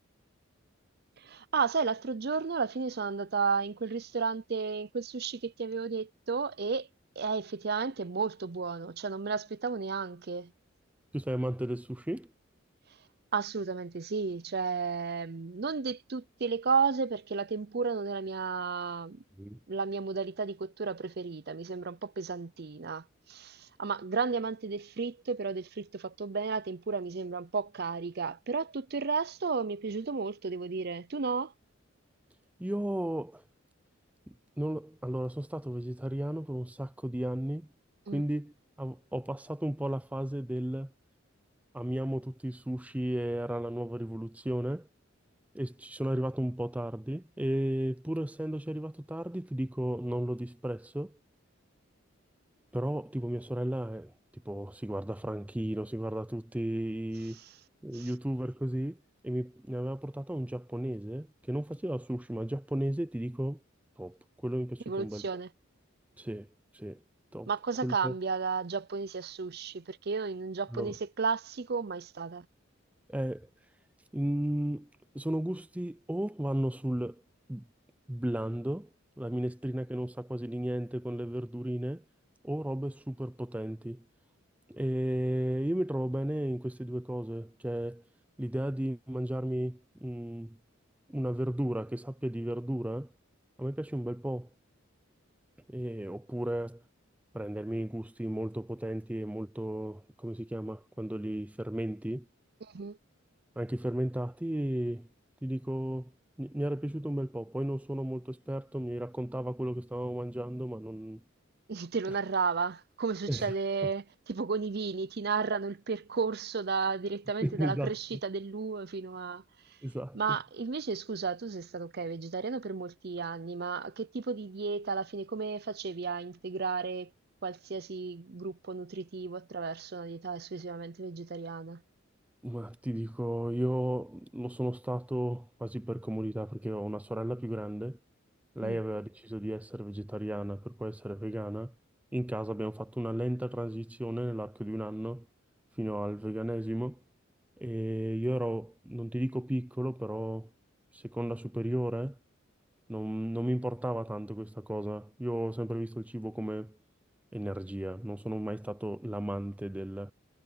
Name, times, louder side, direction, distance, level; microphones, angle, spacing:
voice 1, 1.2-6.9 7.2-10.5 13.3-19.2 19.7-31.5 38.1-38.2 57.9-58.1 64.9-65.5 67.5-72.5 102.7-103.0 111.7-119.4 120.1-127.1 127.4-131.8 138.6-138.8, right 5 dB, 50° right, 0.6 m, -33 dB
voice 2, 11.1-12.3 19.4-19.6 32.6-33.4 34.3-37.7 38.1-40.9 41.7-44.9 45.5-51.2 52.7-54.1 54.5-57.4 57.8-59.0 59.2-63.6 64.0-65.3 66.2-66.5 66.7-67.0 67.3-67.5 67.8-68.1 70.7-70.9 73.1-73.5 74.1-74.9 75.1-77.2 77.5-77.6 78.1-78.9 79.2-82.0 82.4-84.0 84.7-88.0 88.4-90.6 91.1-93.1 93.6-94.5 95.7-96.8 97.3-102.3 103.6-105.1 105.4-106.1 106.4-111.2 112.1-112.2 113.3-113.5 117.4-117.9 119.8-120.4 132.4-138.0 138.6-141.7 142.1-145.3 145.8-147.0 147.6-150.5 150.9-152.2 152.9-156.8 157.3-160.1, right 1 dB, 5° right, 0.4 m, -34 dB
head